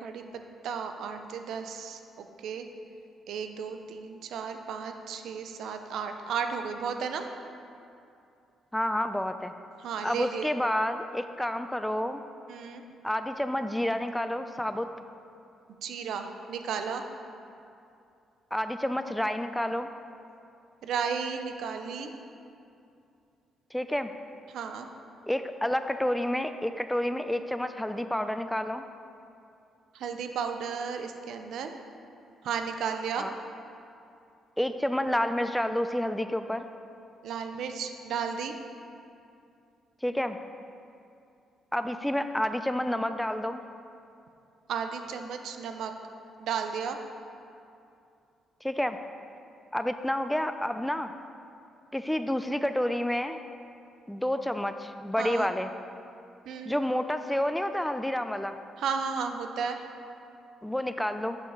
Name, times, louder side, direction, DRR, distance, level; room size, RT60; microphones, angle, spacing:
voice 1, 0.0-2.7 3.3-7.2 9.8-10.5 12.5-12.8 15.8-17.0 20.8-22.1 24.5-24.9 29.9-31.7 32.4-33.3 37.2-38.5 44.7-45.9 46.4-47.0 55.2-55.5 56.5-56.8 58.8-59.8, right 6 dB, 75° right, 6 dB, 0.5 m, -34 dB
voice 2, 8.7-9.5 10.0-12.2 13.0-14.9 18.5-19.9 23.7-24.1 25.3-28.8 33.2-33.3 34.6-36.7 40.0-40.4 41.7-43.6 48.6-49.0 49.7-51.1 51.9-53.4 54.1-55.7 56.7-58.6 60.6-61.4, left 1 dB, 5° left, 9 dB, 0.3 m, -29 dB
7.4 x 4.8 x 5.3 m, 2.6 s
cardioid pair, 90°, 0 cm